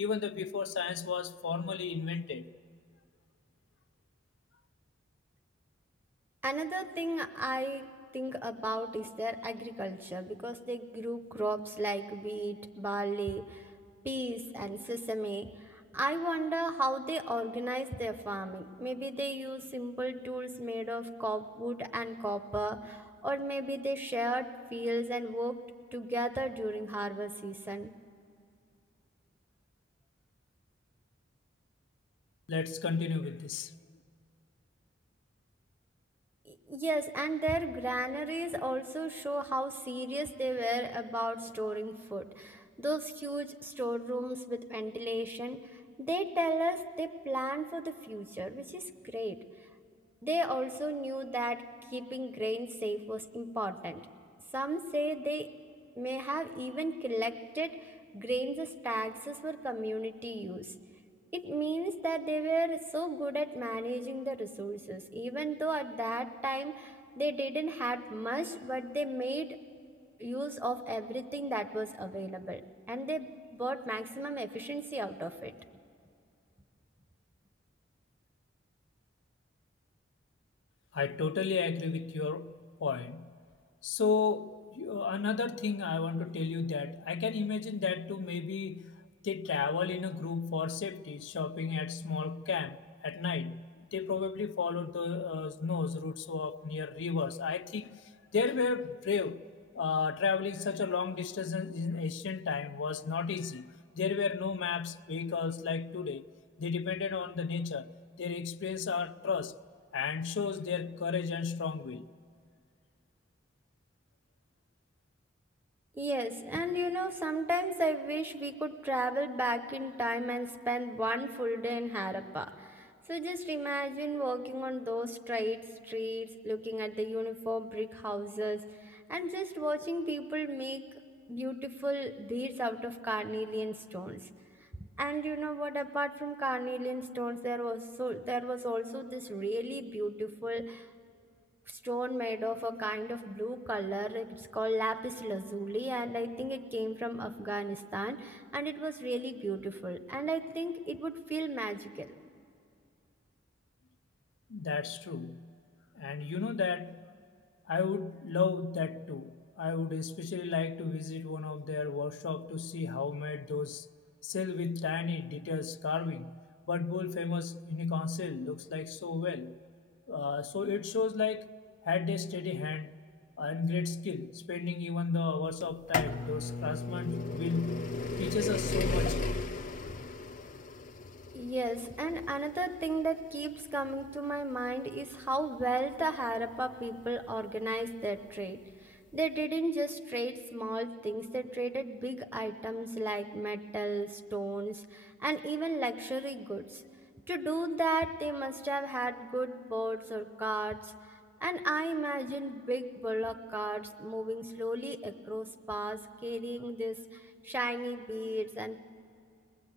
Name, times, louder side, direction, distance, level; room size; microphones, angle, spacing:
voice 1, 0.0-2.5 32.5-33.7 80.9-83.4 83.8-97.9 98.3-99.4 99.7-103.7 104.0-106.3 106.6-107.9 108.2-109.6 109.9-112.0 154.5-155.5 156.0-157.1 157.7-163.9 164.2-166.3 166.7-169.5 170.1-171.5 171.8-173.0 173.4-179.3, left 5 dB, 85° left, 0.5 m, -33 dB
voice 2, 6.4-7.8 8.1-13.6 14.0-25.6 25.9-27.9 36.5-45.6 46.0-49.4 50.2-51.6 51.9-54.0 54.5-55.5 56.0-57.7 58.1-60.7 61.3-69.6 70.2-72.6 72.9-75.5 115.9-130.8 131.3-134.2 135.0-140.9 141.7-152.1 181.3-196.8 197.3-200.9 201.4-208.8, right 1 dB, 10° right, 0.8 m, -34 dB
sound 1, 175.6-187.3 188.1-188.2 189.1-189.2 189.4-189.5, left 3 dB, 45° left, 0.6 m, -36 dB
22.0 x 20.5 x 8.2 m
head